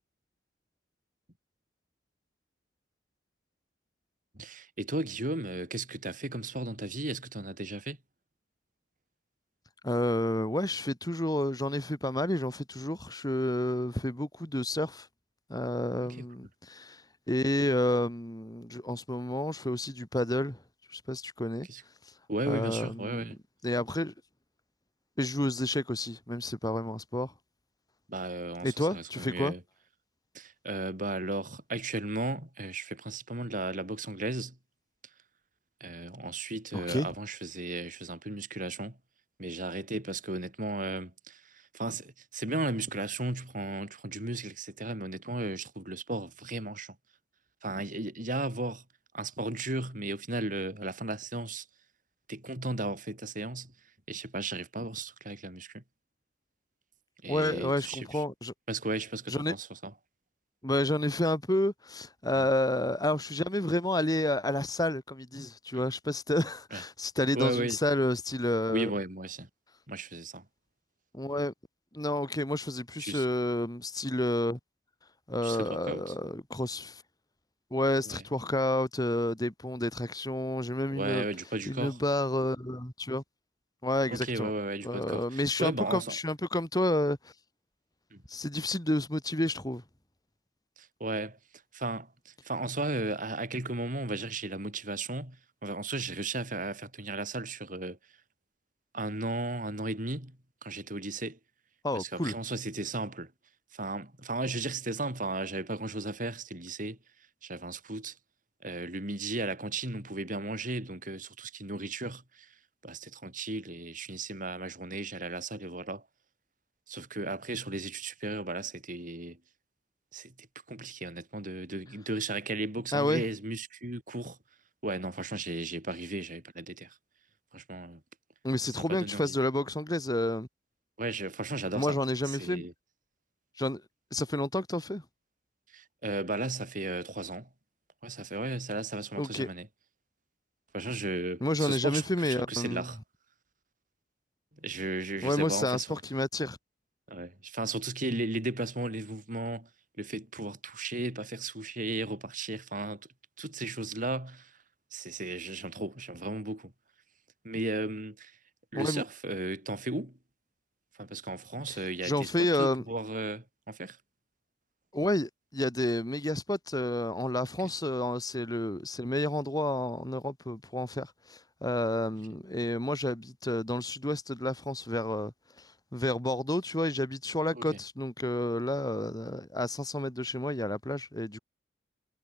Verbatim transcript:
Et toi, Guillaume, euh, qu'est-ce que tu as fait comme sport dans ta vie? Est-ce que tu en as déjà fait? Euh, ouais, je fais toujours, euh, j'en ai fait pas mal et j'en fais toujours. Je fais beaucoup de surf. Ok, Euh, cool. et euh, je- en ce moment, je fais aussi du paddle. Je sais pas si tu connais. Qu'est-ce que- Ouais, ouais, bien sûr. Ouais, Euh, ouais. et après, je joue aux échecs aussi, même si c'est pas vraiment un sport. Bah, euh, en Et soi, ça toi, reste tu quand fais même. quoi? euh, euh, bah, alors, actuellement, euh, je fais principalement de la, de la boxe anglaise. Euh, ensuite, Ok. euh, avant, je faisais, je faisais un peu de musculation. Mais j'ai arrêté parce que honnêtement, euh, enfin, c'est c'est bien la musculation, tu prends, tu prends du muscle, et cetera. Mais honnêtement, euh, je trouve le sport vraiment chiant. Enfin, il y, il y a à avoir un sport dur, mais au final, euh, à la fin de la séance, t'es content d'avoir fait ta séance. Et je sais pas, j'arrive pas à avoir ce truc-là avec la muscu. Ouais, Et ouais, je je sais plus. comprends. Je- Parce que ouais, je sais pas ce que t'en J'en ai, penses sur ça. bah, j'en ai fait un peu. Euh, alors, je suis jamais vraiment allé à à la salle, comme ils disent. Tu vois, je sais pas si t'as- Ouais. si t'es allé dans Ouais, une ouais. salle euh, style. Oui, euh, ouais, moi aussi. Moi, je faisais ça. Ouais, non, ok, moi je faisais plus Plus, euh, style euh, plus street workout. euh, cross, ouais, street Ouais. workout, euh, des ponts, des tractions, j'ai même une, Ouais, ouais, du poids du une corps. barre, euh, tu vois. Ouais, Ok, ouais, exactement. ouais, ouais, du poids de corps. Euh, mais je suis Ouais, un bah, peu en comme, je soi. suis un peu comme toi, euh, c'est difficile de se motiver, je trouve. Ouais. Enfin, enfin en soi, euh, à, à quelques moments, on va dire que j'ai la motivation. En en soi, j'ai réussi à faire, à faire tenir la salle sur euh, un an, un an et demi quand j'étais au lycée. Oh, Parce qu'après, cool. en soi, c'était simple. Enfin, enfin, ouais, je veux dire que c'était simple. Enfin, j'avais pas grand-chose à faire. C'était le lycée. J'avais un scout. Euh, le midi, à la cantine, on pouvait bien manger. Donc, euh, sur tout ce qui est nourriture, bah, c'était tranquille. Et je finissais ma, ma journée, j'allais à la salle et voilà. Sauf que après, sur les études supérieures, bah là, ça a été, c'était plus compliqué, honnêtement, de, de, de réussir à caler boxe Ah ouais? anglaise, muscu, cours. Ouais, non, franchement, j'ai j'ai pas arrivé. J'avais pas la déterre. Franchement, euh, Mais c'est ça m'a trop pas bien que donné tu fasses de envie. la boxe anglaise. euh, Ouais, je- franchement, j'adore Moi, ça. j'en ai jamais fait. C'est, J'en- Ça fait longtemps que t'en fais? euh, bah là, ça fait euh, trois ans. Ouais, ça fait, ouais, ça là, ça va sur ma Ok. treizième année. Franchement, je, Moi, j'en ce ai sport, jamais je fait, trouve que, je mais trouve que c'est de euh, l'art. Je, je, je ouais, sais moi, pas, en c'est fait, un sur, sport qui m'attire. ouais. Enfin, sur tout ce qui est les, les déplacements, les mouvements, le fait de pouvoir toucher, pas faire souffler, repartir, enfin, tout- toutes ces choses-là, c'est, c'est, j'aime trop, j'aime vraiment beaucoup. Mais euh, le Ouais, surf, euh, t'en fais où? Enfin, parce qu'en France, euh, il y a j'en des spots fais. pour euh, pouvoir euh, en faire. Ouais, il y a des méga spots. Euh, en la Ok, France, euh, c'est le, c'est le meilleur endroit en, en Europe euh, pour en faire. Euh, ok, et moi, j'habite euh, dans le sud-ouest de la France, vers, euh, vers Bordeaux, tu vois, et j'habite sur la ok. côte. Donc euh, là, euh, à cinq cents mètres de chez moi, il y a la plage. Et du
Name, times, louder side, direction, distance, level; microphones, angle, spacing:
voice 1, 4.3-8.0 16.0-16.3 21.7-21.8 22.3-23.4 28.1-29.6 30.3-34.6 35.8-39.0 39.4-46.9 47.6-48.8 49.1-51.6 52.3-53.7 54.1-55.8 57.2-58.2 58.7-59.9 62.3-62.4 65.7-65.8 66.7-66.8 67.3-67.8 68.7-69.5 69.9-70.4 73.0-73.2 75.4-76.1 78.0-78.2 80.9-82.0 84.1-86.1 88.1-88.2 90.8-91.4 91.7-95.4 95.6-98.0 98.9-100.3 100.6-101.4 101.9-103.3 103.7-107.0 107.4-108.1 108.6-112.5 112.8-116.0 116.9-119.4 120.1-120.3 120.7-124.4 124.8-127.0 127.5-128.0 128.8-129.3 131.0-132.0 132.2-132.7 135.7-137.5 138.0-139.7 140.7-143.0 144.6-146.0 147.1-149.7 150.0-153.1 153.4-154.6 154.9-156.7 157.4-158.3 158.7-160.2 161.0-164.0 177.5-177.7, right 2 dB, 45° right, 6.8 m, -35 dB
voice 2, 9.8-15.1 15.5-17.0 17.3-20.6 20.9-21.7 22.5-23.4 23.6-24.1 25.2-27.3 28.6-29.5 36.7-37.1 57.3-58.5 59.3-59.5 60.6-68.9 71.1-71.5 71.9-74.6 75.3-77.0 77.7-81.3 81.7-83.2 83.8-84.5 84.8-87.3 88.3-89.8 101.8-102.3 122.9-123.2 128.4-130.5 131.8-132.7 133.6-133.8 134.1-135.0 139.2-139.5 141.4-142.9 145.2-146.6 158.7-159.0 161.7-162.8 164.9-175.3 175.6-181.4, left 1 dB, 20° left, 3.6 m, -30 dB
head